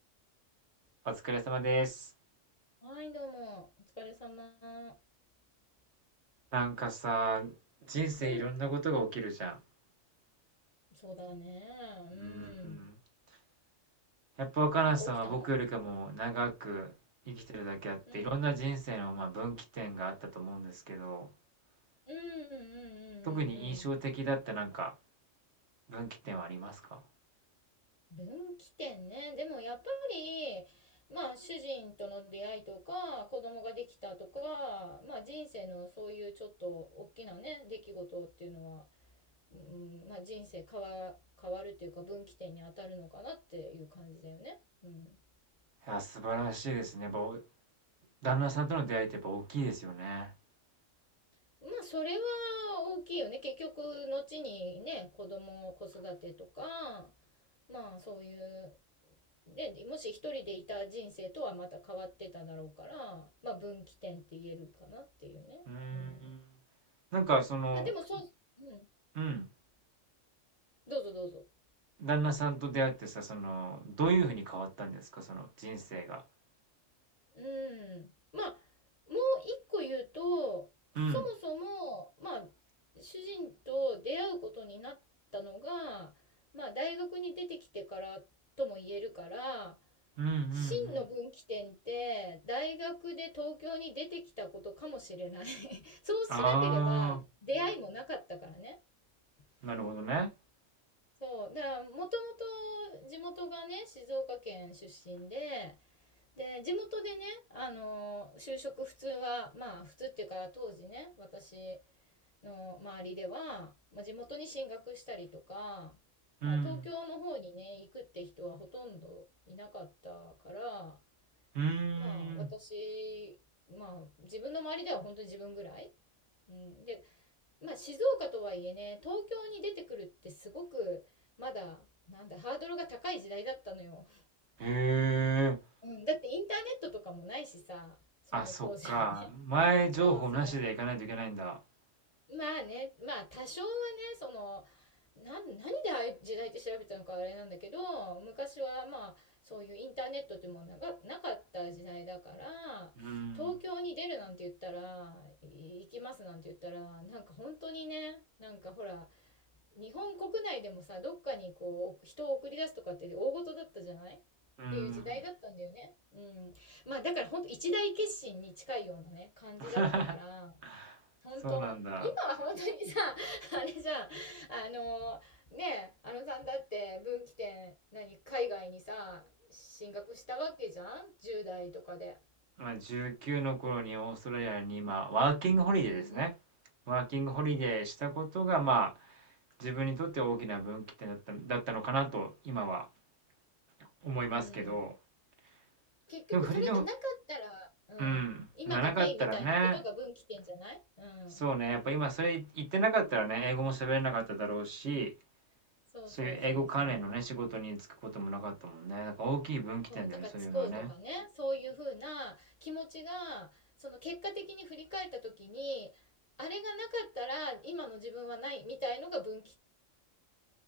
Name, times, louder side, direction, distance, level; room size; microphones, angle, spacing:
voice 1, 1.0-2.1 6.5-7.5 7.9-9.6 12.2-12.9 14.4-16.9 17.3-21.3 23.2-24.9 25.9-27.0 45.8-47.4 48.2-50.3 65.7-66.4 67.1-67.9 69.1-69.5 72.0-76.2 81.0-81.2 90.2-90.9 96.3-97.2 99.6-100.3 116.4-116.9 121.5-122.5 134.6-135.6 138.3-141.6 153.0-153.5 164.6-165.0 169.6-170.2 170.6-171.0 171.4-172.1 182.6-186.4 186.9-189.2 189.6-192.9 194.0-194.9 196.3-196.8 198.0-199.8 201.3-205.1 206.1-210.9, right 4 dB, 60° right, 1.2 m, -33 dB
voice 2, 2.8-3.7 4.0-5.0 8.2-8.5 10.9-12.8 14.8-15.5 17.2-17.4 18.1-18.3 19.8-19.9 22.1-23.9 28.1-38.8 39.5-45.2 51.6-57.1 57.7-58.8 59.5-65.6 65.9-66.3 67.7-68.3 68.6-68.9 70.9-71.4 74.2-74.4 77.3-78.7 79.1-80.7 81.1-82.5 82.9-85.0 85.3-86.1 86.5-88.2 88.6-89.8 90.5-98.8 101.2-105.8 106.4-111.8 112.4-116.0 116.4-121.0 122.0-123.4 123.7-125.9 126.5-127.2 127.6-131.0 131.4-134.2 135.8-138.0 138.3-139.3 140.0-140.5 142.3-159.2 159.7-164.2 164.7-170.6 171.2-182.2 185.6-186.2 194.3-194.9 196.1-198.2 198.6-201.4 205.9-207.0 209.9-216.0 216.4-219.6, equal, 35° left, 0.8 m, -40 dB
5.7 x 2.2 x 2.4 m
omnidirectional pair, 1.3 m